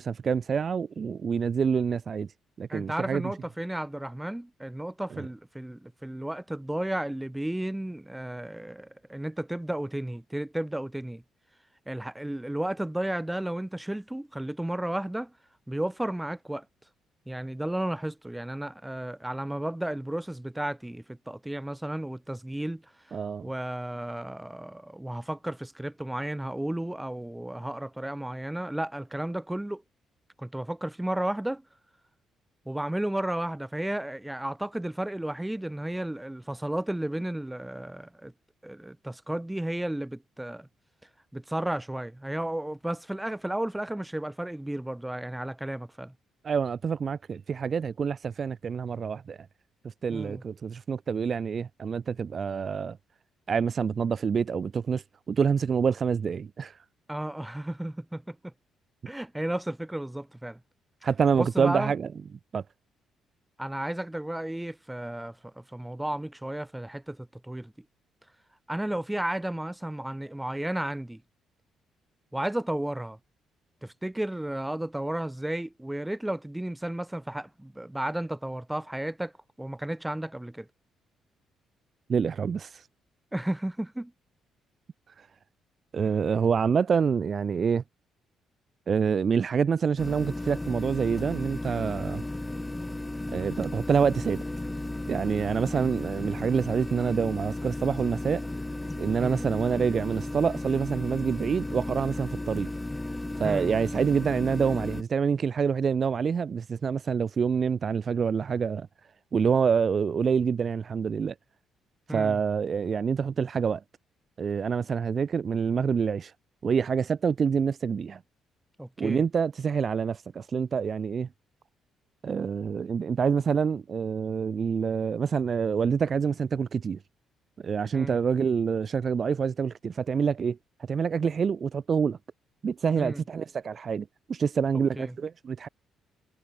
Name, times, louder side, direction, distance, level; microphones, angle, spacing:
voice 1, 0.0-2.3 2.6-3.2 5.1-5.3 23.1-23.5 46.4-49.4 49.8-53.0 53.5-56.7 61.0-62.1 62.5-62.6 82.1-82.8 85.9-87.8 88.9-92.2 93.3-94.4 95.1-98.4 99.0-102.7 103.4-108.9 109.3-111.3 112.1-113.8 114.4-116.3 116.6-118.2 119.0-121.3 122.2-127.0 127.6-130.6 130.9-132.2 132.6-135.7, right 6 dB, 40° right, 3.2 m, -27 dB
voice 2, 2.7-11.2 11.9-15.3 15.7-16.7 17.3-22.8 23.1-29.8 30.4-31.6 32.7-38.3 38.6-40.7 41.3-46.1 50.1-50.4 57.1-58.5 59.1-60.6 61.4-61.9 63.6-67.7 68.7-71.2 72.3-73.2 73.8-79.3 79.6-80.7 83.3-84.1 86.0-86.1 99.2-99.5 103.4-103.8 112.1-112.4 118.8-119.2 127.9-128.2 132.9-133.2 135.0-135.1, right 1 dB, 5° right, 5.3 m, -33 dB
sound 1, 90.0-105.0, left 2 dB, 10° left, 1.3 m, -34 dB
cardioid pair, 110°, 0 cm